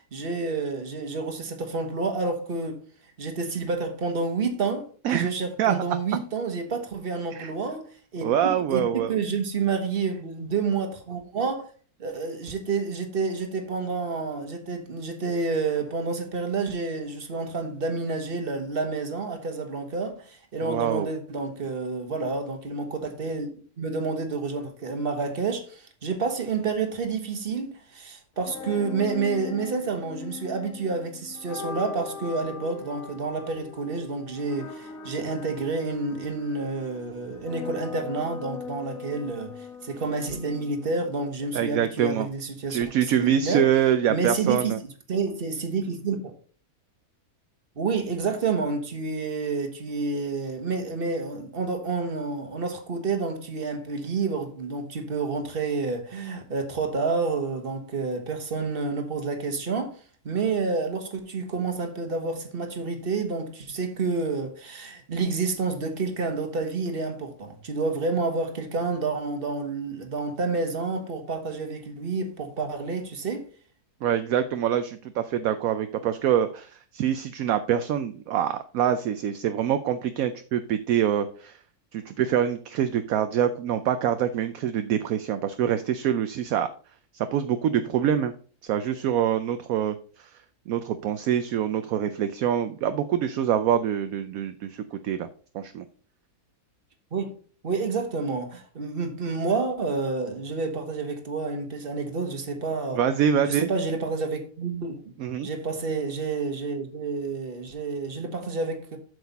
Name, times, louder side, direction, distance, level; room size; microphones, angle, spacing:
voice 1, 0.1-2.8 3.2-7.8 8.1-11.7 12.0-23.5 23.8-43.7 44.1-44.8 45.1-46.3 47.8-73.5 97.1-97.3 97.6-103.0 103.4-105.1 105.4-109.0, right 4 dB, 35° right, 1.5 m, -29 dB
voice 2, 8.2-9.1 20.6-21.1 41.5-42.3 42.7-44.8 74.0-81.6 81.9-86.7 87.1-88.3 88.6-90.3 90.7-95.3 95.5-95.9 102.9-103.7 105.2-105.5, right 9 dB, 70° right, 1.0 m, -25 dB
sound 1, 28.4-41.3, left 6 dB, 60° left, 1.6 m, -40 dB
8.0 x 6.6 x 4.0 m
omnidirectional pair, 1.7 m